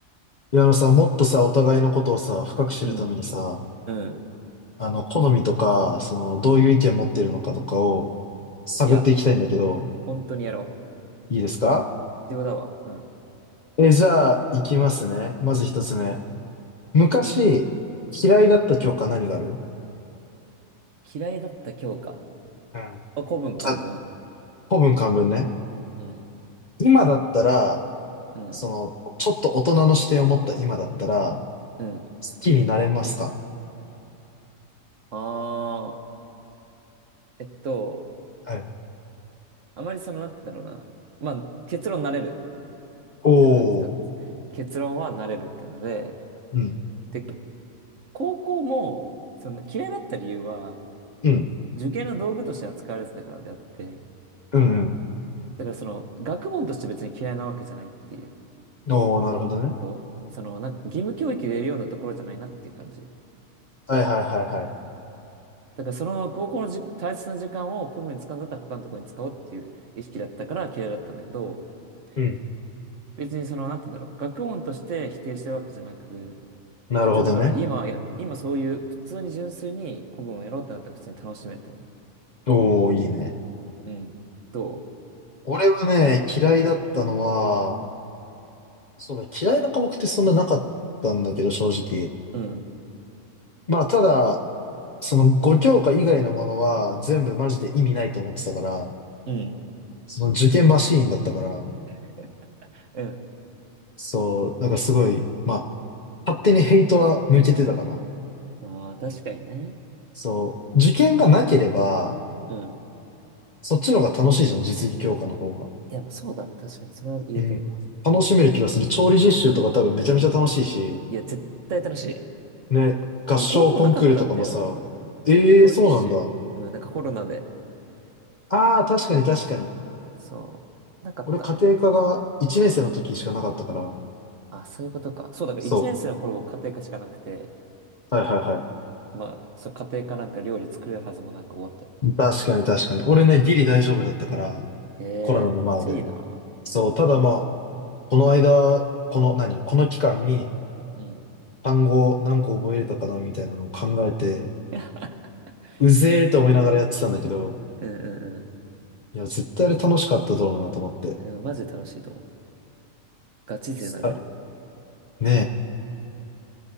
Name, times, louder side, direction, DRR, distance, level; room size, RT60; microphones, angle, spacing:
voice 1, 0.5-3.6 4.8-8.1 8.7-9.9 11.3-11.9 13.8-16.2 16.9-17.7 18.1-19.6 22.7-23.0 23.6-23.7 24.7-25.5 26.8-27.8 28.5-28.9 29.2-31.4 32.4-33.3 38.5-38.7 43.2-44.0 46.5-46.8 51.2-51.5 54.5-55.0 58.9-59.7 63.9-64.7 72.2-72.4 76.9-77.5 82.5-83.3 85.4-87.9 89.0-90.6 91.0-92.1 93.7-94.4 95.0-98.9 100.1-101.7 104.0-105.6 106.3-108.0 110.1-112.1 113.6-115.7 117.3-117.6 118.0-121.0 122.7-123.0 123.3-124.8 125.3-126.3 128.5-129.7 131.3-134.0 135.7-135.8 138.1-138.6 142.0-144.7 145.3-146.0 146.7-147.4 148.1-148.8 149.1-150.5 151.6-154.5 155.8-157.5 159.1-161.1 164.0-164.1 165.2-165.4, left 3 dB, 45° left, 1 dB, 0.6 m, -20 dB
voice 2, 3.9-4.2 8.9-9.1 10.1-10.7 12.3-13.0 17.2-17.4 18.4-18.5 21.0-22.2 23.2-24.0 26.0-26.2 28.3-28.6 31.8-32.0 35.1-36.0 37.4-38.0 39.8-40.8 41.2-42.3 43.4-43.6 44.5-46.1 47.1-47.2 48.1-49.0 49.4-50.8 51.7-54.0 55.6-58.3 59.8-60.0 60.3-62.9 65.8-69.7 70.0-71.0 71.3-71.6 73.2-76.3 77.1-81.8 83.8-84.1 84.5-84.8 92.3-92.6 99.3-99.5 102.2-102.3 102.7-103.2 108.6-109.8 112.5-112.7 115.9-117.8 121.1-121.4 121.7-122.2 123.3-124.6 125.6-126.2 126.5-127.4 130.2-130.5 131.0-131.6 134.5-137.5 139.1-141.9 145.0-146.4 151.0-151.2 154.7-155.1 155.6-155.8 157.8-158.4 161.1-162.2 163.5-164.1, right 4 dB, 65° right, 5 dB, 1.3 m, -31 dB
27.5 x 17.5 x 2.7 m, 3.0 s
omnidirectional pair, 1.4 m